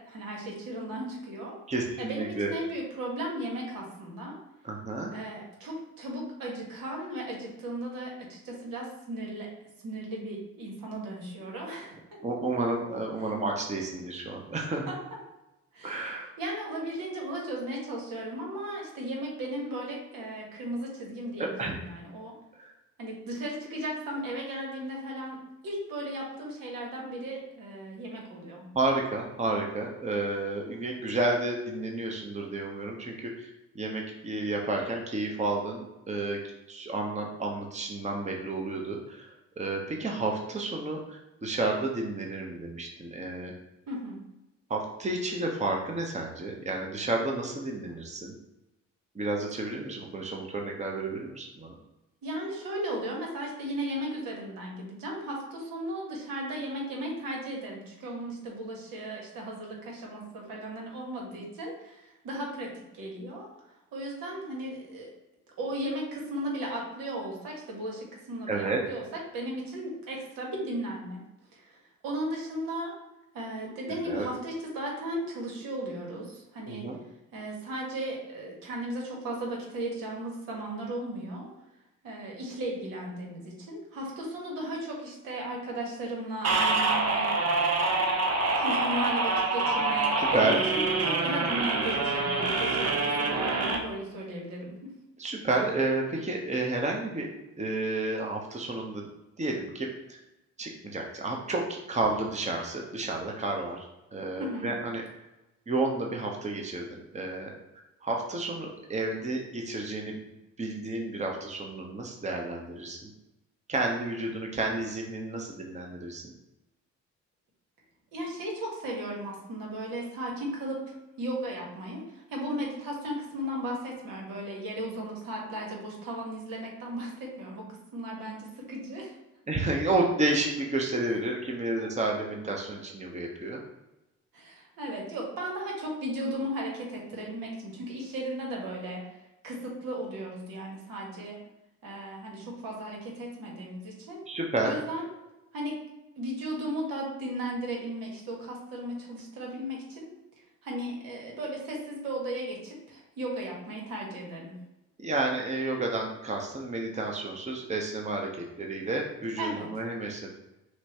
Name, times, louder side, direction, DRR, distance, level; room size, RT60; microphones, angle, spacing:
voice 1, 0.0-1.6 2.0-4.4 5.1-9.5 9.8-12.0 14.9-15.0 15.7-22.3 23.0-28.7 43.9-44.2 52.2-62.7 63.0-63.5 63.9-65.1 65.6-69.0 69.3-71.2 71.5-72.9 73.3-76.9 77.3-81.5 82.0-87.3 88.5-94.8 104.3-104.7 118.1-129.2 134.3-139.0 139.4-141.4 141.8-144.2 144.6-145.1 145.5-145.7 146.2-150.1 150.6-154.6 159.4-159.7, right 1 dB, 70° right, -1 dB, 1.4 m, -36 dB
voice 2, 1.7-2.5 4.6-5.1 12.2-14.9 15.8-16.3 21.4-21.8 22.6-22.7 28.7-35.8 36.1-36.4 36.7-39.3 39.6-43.5 44.7-48.4 49.1-51.7 68.5-68.8 73.9-74.3 76.6-77.0 90.1-90.6 95.2-97.3 97.6-99.1 99.4-100.2 100.6-105.0 105.7-107.5 108.0-110.3 110.6-113.1 113.7-116.2 129.5-133.6 144.3-144.7 155.0-160.3, right 2 dB, 20° right, 0 dB, 0.9 m, -31 dB
sound 1, 86.4-93.8, right 3 dB, 45° right, 0.9 m, -26 dB
5.9 x 2.3 x 2.9 m, 0.97 s
hypercardioid pair, 45°, 36 cm